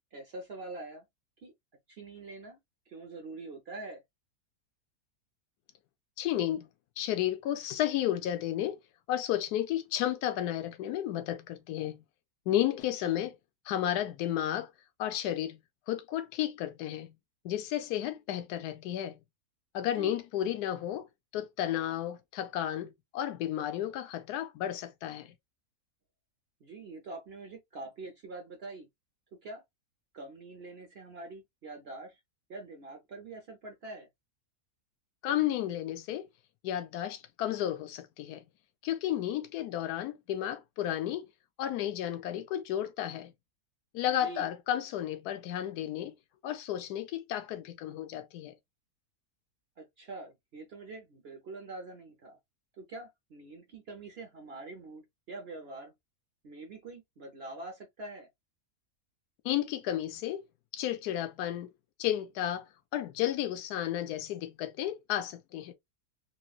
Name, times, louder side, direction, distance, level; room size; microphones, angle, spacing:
voice 1, 0.1-1.1 1.4-1.5 1.9-2.6 2.9-4.0 13.0-13.2 19.9-20.1 26.6-28.9 29.4-29.6 30.1-32.2 32.5-34.1 44.2-44.5 49.8-52.4 52.8-55.9 56.4-58.3, right 2 dB, 50° right, 0.8 m, -45 dB
voice 2, 6.2-6.7 7.0-8.8 9.1-12.0 12.5-13.4 13.7-14.7 15.0-15.6 15.9-17.1 17.4-19.2 19.7-21.1 21.3-25.3 35.2-36.3 36.6-38.4 38.8-41.3 41.6-43.3 43.9-46.1 46.4-48.5 59.4-60.4 60.7-61.7 62.0-65.7, left 12 dB, 85° left, 1.1 m, -32 dB
3.1 x 3.0 x 2.3 m
omnidirectional pair, 1.6 m